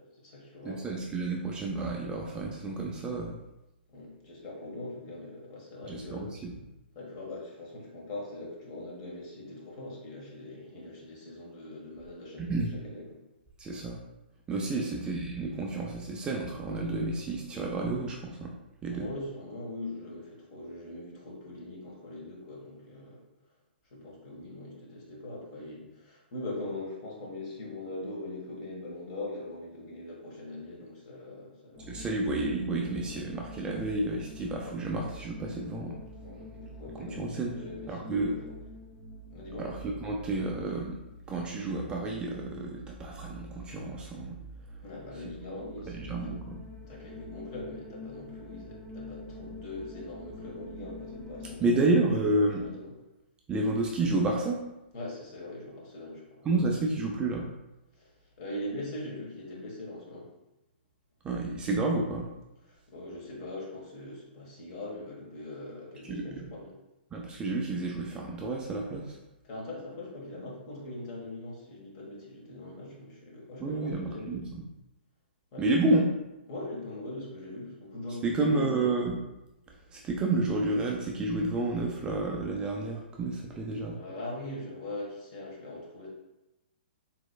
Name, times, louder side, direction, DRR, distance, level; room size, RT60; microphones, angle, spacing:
voice 1, 0.0-0.9 3.9-6.3 6.9-13.2 14.7-14.9 18.9-23.2 23.9-32.3 36.2-38.4 39.3-39.7 44.8-46.3 46.9-52.0 52.6-52.9 54.9-56.5 57.9-58.1 58.4-60.3 62.7-66.7 69.0-69.1 69.4-74.4 75.5-76.0 76.5-78.7 83.9-86.1, left 2 dB, 45° left, -2 dB, 1.3 m, -41 dB
voice 2, 0.6-3.4 5.9-6.5 12.4-12.7 13.6-14.0 14.5-18.5 18.8-19.1 31.9-36.0 37.0-37.5 37.9-38.3 39.6-41.0 41.3-44.4 45.2-45.3 45.9-46.6 51.6-52.7 53.5-54.6 56.4-57.5 61.2-62.3 66.0-66.2 67.1-69.2 73.6-74.5 75.6-76.1 78.2-79.2 79.9-84.0, right 2 dB, 15° right, -1 dB, 0.3 m, -30 dB
sound 1, 31.8-51.5, left 1 dB, 10° left, 0.7 m, -46 dB
4.1 x 3.0 x 2.3 m, 0.96 s
hypercardioid pair, 135°, 6 cm